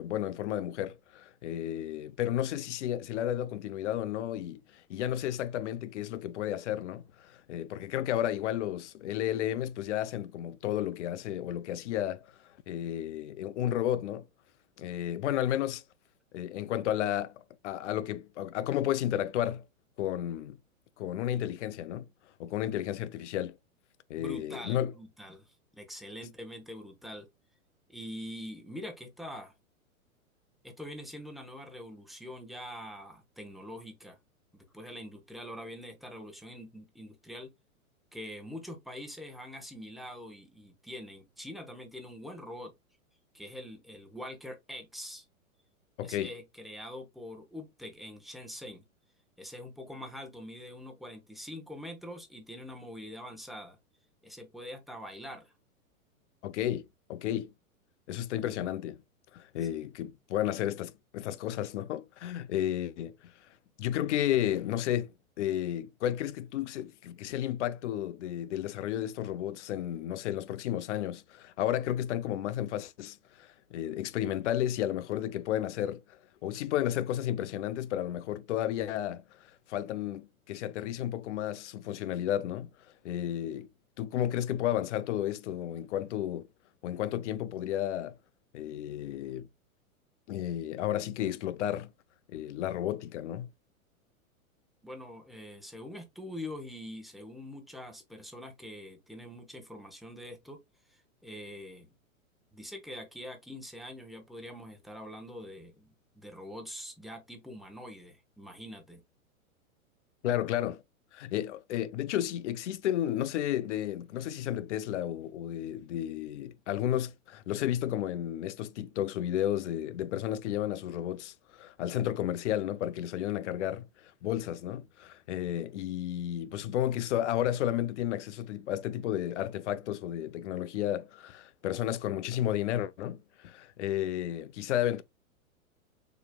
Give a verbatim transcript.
bueno, en forma de mujer. Eh, pero no sé si se, se le ha dado continuidad o no y, y ya no sé exactamente qué es lo que puede hacer, ¿no? Eh, porque creo que ahora igual los L L Ms pues ya hacen como todo lo que hace o lo que hacía eh, un robot, ¿no? Eh, bueno, al menos eh, en cuanto a la a, a lo que a, a cómo puedes interactuar con, con una inteligencia, ¿no? O con una inteligencia artificial. Eh, Brutal, no, brutal, excelentemente brutal. Y mira que esta, esto viene siendo una nueva revolución ya tecnológica. Después de la industrial, ahora viene esta revolución in- industrial que muchos países han asimilado y, y tienen. China también tiene un buen robot, que es el, el Walker X. ok, Ese es creado por Uptech en Shenzhen. Ese es un poco más alto, mide uno coma cuarenta y cinco metros y tiene una movilidad avanzada. Ese puede hasta bailar. ok, ok. Eso está impresionante. Eh, que puedan hacer estas, estas cosas, ¿no? Eh, Yo creo que, no sé, eh, ¿cuál crees que tú se- que que sea el impacto de- del desarrollo de estos robots en, no sé, en los próximos años? Ahora creo que están como más en fases eh, experimentales y a lo mejor de que pueden hacer, o sí pueden hacer cosas impresionantes, pero a lo mejor todavía faltan que se aterrice un poco más su funcionalidad, ¿no? Eh, ¿tú cómo crees que puede avanzar todo esto? ¿O en cuánto, o en cuánto tiempo podría eh, eh, ahora sí que explotar eh, la robótica, ¿no? Bueno, eh, según estudios y según muchas personas que tienen mucha información de esto, eh, dice que de aquí a quince años ya podríamos estar hablando de, de robots ya tipo humanoide, imagínate. Claro, claro. Eh, eh, de hecho, sí, existen, no sé, de, no sé si sean de Tesla o, o de, de algunos, los he visto como en estos TikToks o videos de, de personas que llevan a sus robots al centro comercial, ¿no? Para que les ayuden a cargar bolsas, ¿no? Eh, y pues supongo que eso- ahora solamente tienen acceso a este, tipo a este tipo de artefactos o de tecnología personas con muchísimo dinero, ¿no? Eh, quizá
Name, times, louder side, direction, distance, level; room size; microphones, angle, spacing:
voice 1, 0.0-12.4 12.7-14.2 14.8-15.8 16.3-19.7 20.0-20.6 21.0-22.0 22.4-23.6 24.1-24.9 46.0-46.3 56.4-57.5 58.1-59.0 59.3-63.3 63.8-79.2 79.7-82.7 83.0-83.7 84.0-86.5 86.8-88.2 88.5-89.5 90.3-91.9 92.3-93.5 110.2-110.8 111.1-135.0, left 12 dB, 55° left, 0.6 m, -32 dB
voice 2, 24.1-27.3 27.9-29.5 30.6-34.2 34.5-37.5 38.1-42.7 43.3-45.2 46.0-48.8 49.4-53.8 54.2-55.5 94.8-100.6 100.9-101.9 102.5-105.9 106.1-109.0, left 1 dB, ahead, 1.0 m, -44 dB
6.5 x 3.0 x 2.3 m
hypercardioid pair, 120°, 42 cm